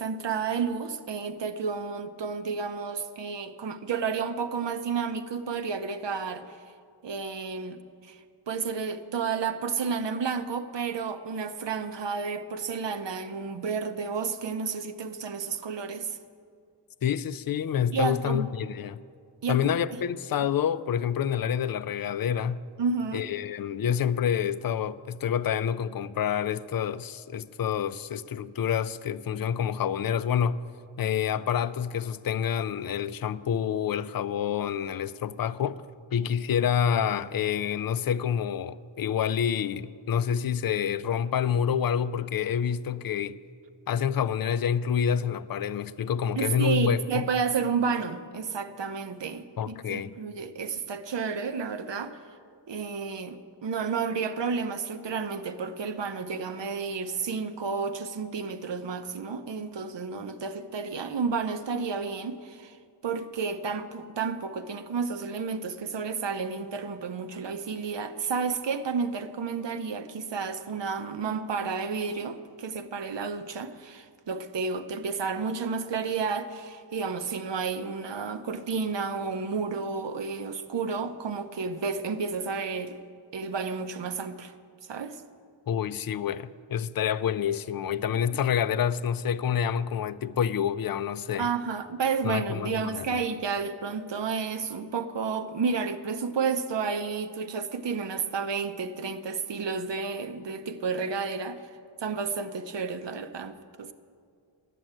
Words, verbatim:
esta entrada de luz eh, te ayuda un montón, digamos, eh, como- yo lo haría un poco más dinámico y podría agregar, eh, puede ser eh, toda la porcelana en blanco, pero una franja de porcelana en un verde bosque, no sé si te gustan esos colores. Sí, sí, sí, me Y está gustando la algo, idea. y También algo, había pensado, por ejemplo, en el área de la regadera. ujú, eh, yo siempre he estado, estoy batallando con comprar estas, estas estructuras que funcionan como jaboneras. Bueno, eh, aparatos que sostengan el shampoo, el jabón, el estropajo. Y quisiera, eh, no sé, como igual y no sé si se rompa el muro o algo, porque he visto que hacen jaboneras ya incluidas en la pared. Me explico, como que hacen un sí, se hueco. puede hacer un vano, exactamente. Ok. Eso incluye, eso está chévere, la verdad. Eh, no, no habría problema estructuralmente porque el vano llega a medir cinco o ocho centímetros máximo, entonces no, no te afectaría. Y un vano estaría bien porque tampo- tampoco tiene como esos elementos que sobresalen e interrumpen mucho la visibilidad. ¿Sabes qué? También te recomendaría quizás una mampara de vidrio que separe la ducha. Lo que te digo, te empieza a dar mucha más claridad. Digamos, si no hay una cortina o un muro eh, oscuro, como que ves, empiezas a ver el baño mucho más amplio, ¿sabes? Uy, sí, güey. Eso estaría buenísimo. Y también estas regaderas, no sé cómo le llaman, como de tipo lluvia o no sé. Ajá, pues No sé bueno, más digamos que moderno. ahí ya de pronto es un poco mirar el presupuesto. Hay duchas que tienen hasta veinte, treinta estilos de, de tipo de regadera. Están bastante chéveres, la verdad. Entonces,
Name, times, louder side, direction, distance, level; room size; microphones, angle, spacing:
voice 1, 0.0-6.6 7.0-8.2 8.5-16.2 17.9-18.5 19.4-19.7 22.8-23.3 46.4-52.2 52.7-62.8 63.0-83.0 83.3-84.5 84.8-85.2 91.4-101.7 102.0-103.9, right 5 dB, 65° right, 0.8 m, -31 dB
voice 2, 17.0-19.0 19.5-22.6 23.1-30.6 31.0-35.8 36.1-43.4 43.9-47.3 49.6-50.1 85.7-91.5 92.2-93.2, left 8 dB, 50° left, 0.4 m, -28 dB
11.0 x 7.7 x 8.7 m
wide cardioid pair, 80°, 48 cm